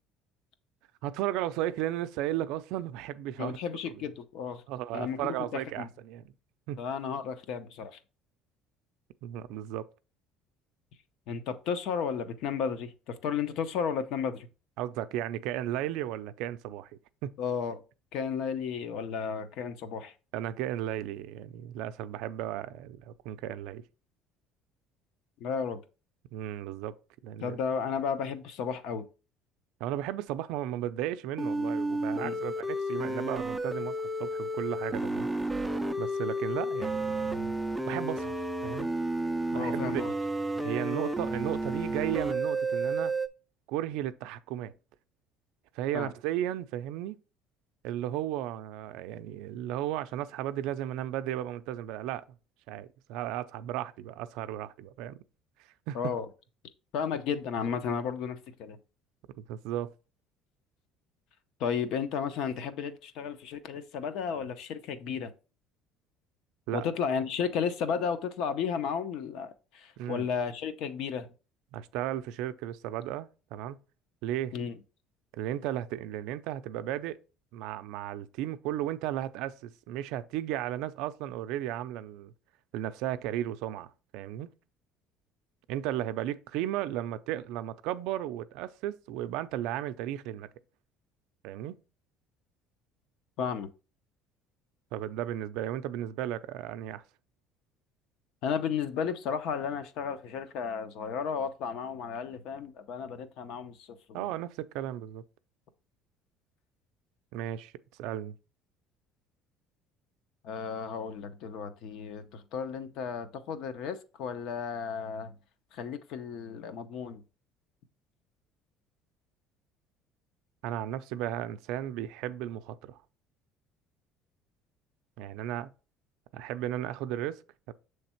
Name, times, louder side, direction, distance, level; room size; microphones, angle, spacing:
voice 1, 1.0-3.6 4.7-6.2 6.7-6.8 9.2-9.8 14.8-16.9 17.2-17.3 20.3-23.8 26.3-26.9 27.2-27.6 29.8-35.3 36.0-37.6 37.9-38.3 38.6-38.9 39.5-40.1 40.6-43.1 43.7-44.7 45.7-47.2 47.8-52.2 52.7-55.2 55.9-56.1 59.4-59.9 66.7-66.8 70.0-70.3 71.7-73.8 74.2-74.6 75.3-77.2 77.5-82.3 82.7-84.5 85.7-90.5 91.4-91.8 94.9-97.0 104.1-105.2 107.3-107.7 108.0-108.4 120.6-123.0 125.2-125.7 126.3-127.4 127.7-127.8, right 12 dB, 70° right, 0.4 m, -35 dB
voice 2, 3.4-4.6 4.9-5.9 6.8-8.0 11.3-14.5 17.4-17.8 18.1-20.1 25.4-25.8 27.4-29.1 32.1-32.4 39.5-40.1 45.9-46.1 55.9-56.3 56.9-58.8 61.6-65.3 66.7-71.3 74.5-74.7 93.4-93.7 98.4-104.3 110.4-115.3 115.7-117.2, left 6 dB, 55° left, 0.7 m, -33 dB
sound 1, 31.4-43.3, right 1 dB, ahead, 0.3 m, -31 dB
7.0 x 3.2 x 4.4 m
cardioid pair, 175°, 0 cm